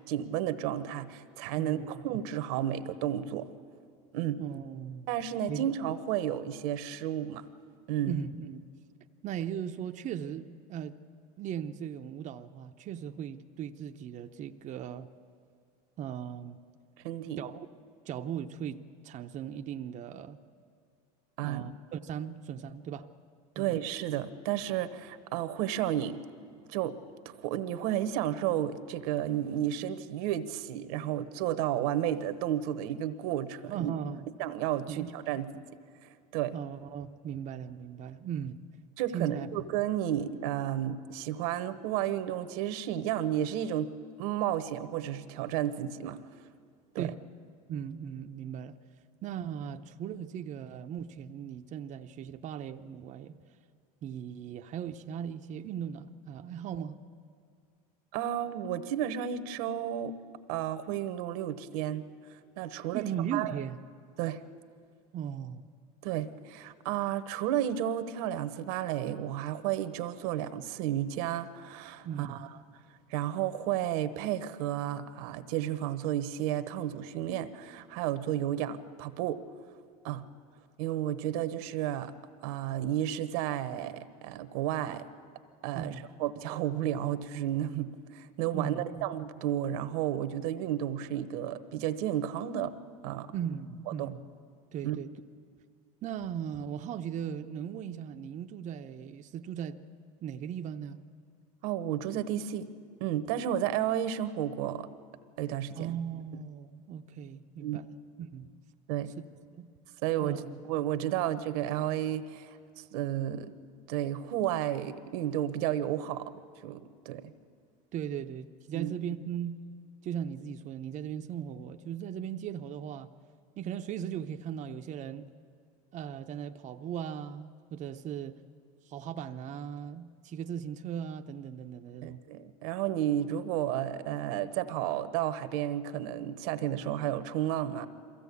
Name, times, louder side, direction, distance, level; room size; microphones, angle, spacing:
voice 1, 0.1-3.5 4.1-4.4 5.1-7.5 7.9-8.2 17.0-17.4 21.4-21.6 23.6-26.2 26.7-26.9 27.2-33.9 34.4-35.5 36.3-36.6 39.0-43.9 44.2-46.2 46.9-47.1 58.1-60.1 60.5-62.0 62.6-63.0 63.3-63.5 64.2-64.4 66.0-72.5 73.1-79.4 80.0-80.2 80.8-82.1 82.4-85.0 85.6-85.9 86.2-92.7 93.0-93.3 94.0-94.1 94.8-95.0 101.6-102.7 103.0-104.9 105.4-105.9 107.6-107.8 108.9-109.1 110.0-110.4 110.7-112.6 112.9-113.5 113.9-116.3 116.6-117.3 118.7-118.9 132.0-137.9, right 11 dB, 70° right, 1.0 m, -32 dB
voice 2, 1.6-2.0 4.4-5.1 5.5-5.7 8.1-8.7 9.2-11.0 11.4-15.1 16.0-16.6 17.4-17.7 18.1-18.8 19.0-20.4 21.4-23.1 23.6-23.8 33.7-34.3 34.9-35.1 36.5-38.6 39.1-39.5 40.2-40.3 47.0-47.2 47.7-48.7 49.2-53.4 54.0-57.0 62.9-63.8 65.1-65.7 72.0-72.4 85.7-86.0 88.5-89.1 93.3-94.2 94.7-95.1 96.0-99.8 100.2-101.0 105.8-107.9 108.2-108.5 109.5-109.7 110.2-110.6 117.9-119.6 120.0-123.1 123.6-125.3 125.9-128.4 128.9-132.2, right 9 dB, 40° right, 0.7 m, -38 dB
22.5 x 15.5 x 8.4 m
supercardioid pair, 110°, 19 cm